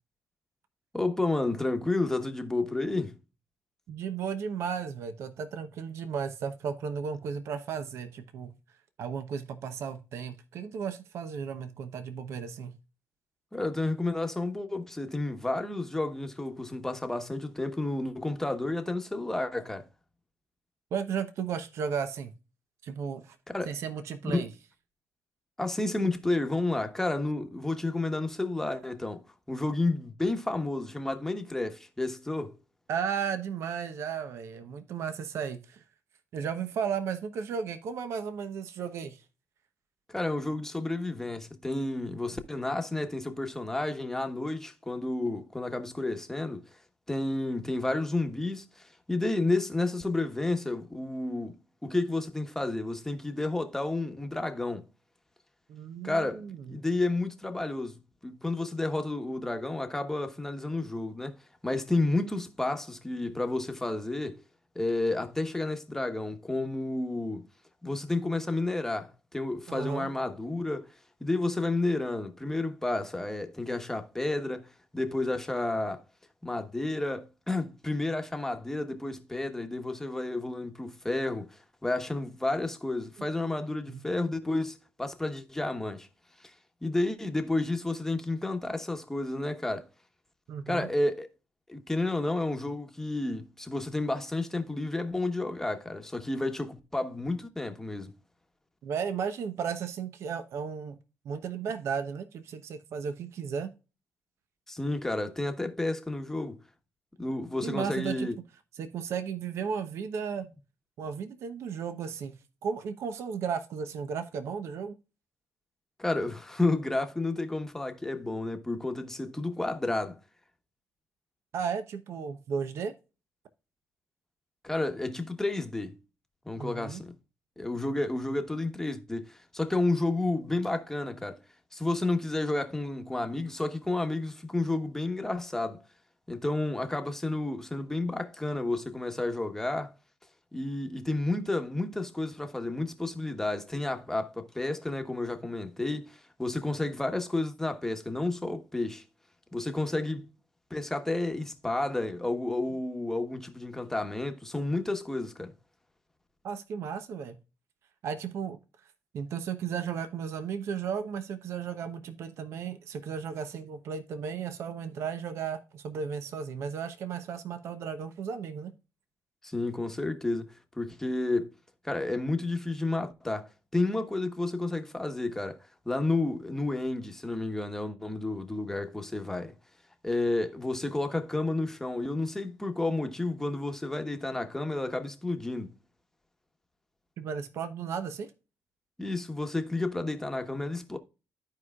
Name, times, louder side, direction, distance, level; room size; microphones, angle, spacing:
voice 1, 0.9-3.1 13.5-19.9 23.5-23.7 24.3-24.5 25.6-29.2 29.5-32.5 40.1-46.6 47.1-51.6 51.8-54.9 56.0-64.4 64.7-67.5 67.8-70.9 71.2-76.0 76.4-86.1 86.4-86.5 86.8-89.8 90.7-91.3 91.7-98.1 104.7-106.6 107.2-108.3 116.0-120.2 124.6-126.0 126.4-127.1 127.6-131.4 131.7-135.8 136.3-139.9 140.5-149.0 149.5-150.3 150.7-155.5 169.4-171.5 171.8-179.5 180.0-185.7 189.0-191.0, left 2 dB, 10° left, 1.1 m, -31 dB
voice 2, 3.9-8.5 9.0-12.7 20.9-22.3 22.8-23.4 23.6-24.5 32.9-35.8 36.3-39.2 55.7-56.8 69.7-70.1 83.2-83.3 83.9-84.0 90.5-90.9 98.8-101.0 101.2-103.7 107.6-108.3 108.8-110.5 111.0-112.4 112.6-115.0 121.5-122.9 126.6-127.0 156.4-157.4 158.0-158.6 159.1-168.7 187.2-188.3, right 6 dB, 70° right, 0.9 m, -34 dB
13.5 x 4.8 x 2.4 m
cardioid pair, 105°, 5 cm